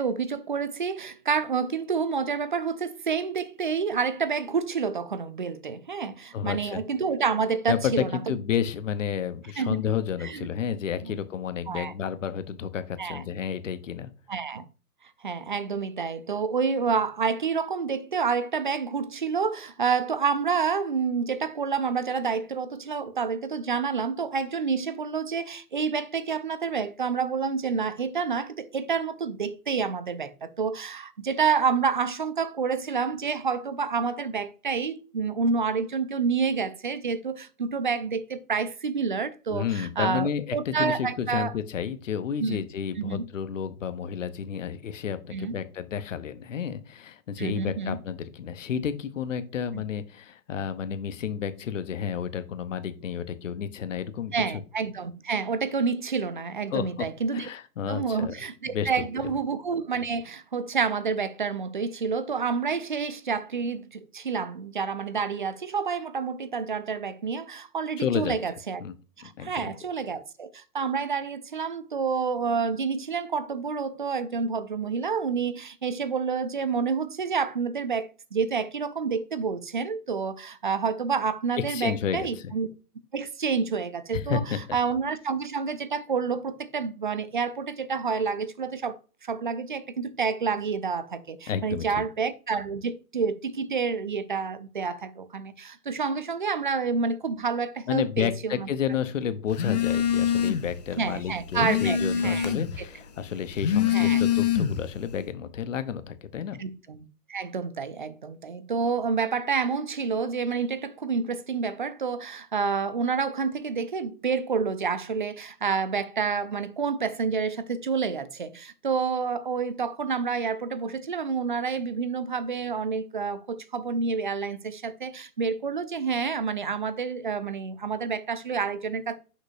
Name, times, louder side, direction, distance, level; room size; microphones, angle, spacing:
voice 1, 0.0-8.2 9.6-9.8 10.2-10.5 11.0-11.2 11.7-11.9 13.0-13.3 14.3-14.7 15.2-41.5 42.4-42.6 43.0-43.2 45.3-45.5 47.4-48.0 49.7-49.8 54.3-57.5 57.9-68.8 69.2-82.7 83.1-89.0 89.2-98.7 101.0-102.8 103.9-104.2 106.6-129.2, right 5 dB, 35° right, 0.4 m, -29 dB
voice 2, 6.3-6.8 7.7-14.1 39.5-54.6 56.7-56.9 57.3-58.3 58.7-58.9 68.0-68.3 68.8-68.9 69.2-69.7 81.7-82.5 84.1-84.6 91.5-92.0 97.9-106.6, left 8 dB, 55° left, 0.9 m, -31 dB
Telephone, 99.5-100.8 101.1-102.8 103.4-104.9, left 9 dB, 30° left, 0.6 m, -24 dB
6.5 x 6.0 x 2.6 m
figure-of-eight pair, 135°, 47 cm